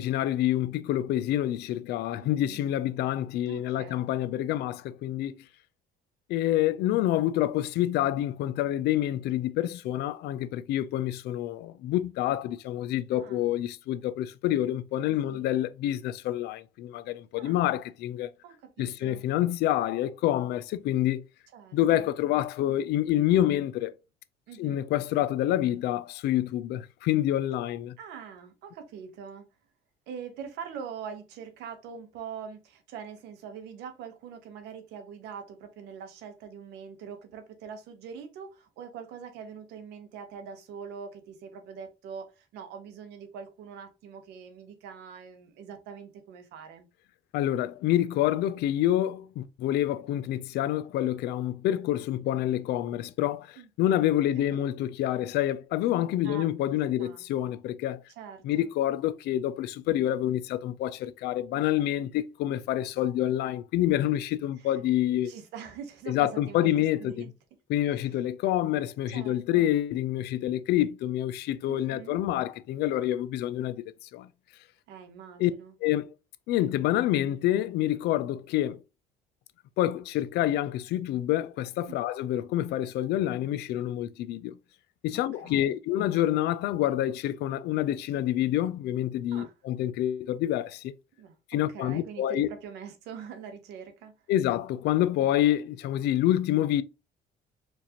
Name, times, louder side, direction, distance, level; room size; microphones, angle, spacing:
voice 1, 0.0-5.3 6.3-18.3 18.8-21.2 21.7-23.9 24.6-28.0 47.3-58.0 58.4-65.3 66.1-67.3 67.7-73.8 74.0-74.3 75.4-75.5 75.8-76.1 76.5-78.8 79.8-84.6 85.0-90.9 91.5-92.5 94.3-96.8, left 13 dB, 75° left, 0.4 m, -27 dB
voice 2, 2.2-2.7 3.5-4.0 13.1-13.5 15.2-15.5 17.4-17.7 18.4-19.2 21.5-22.1 24.5-24.9 28.0-29.4 30.1-46.9 53.6-54.0 54.4-54.7 56.2-56.5 57.0-57.2 58.2-58.7 64.6-64.8 65.2-67.3 67.9-68.0 69.1-69.7 71.6-72.2 74.9-75.7 81.9-82.0 85.4-85.8 89.3-89.5 91.2-91.3 91.7-94.1, right 7 dB, 85° right, 0.9 m, -43 dB
4.5 x 2.6 x 2.8 m
cardioid pair, 110°, 17 cm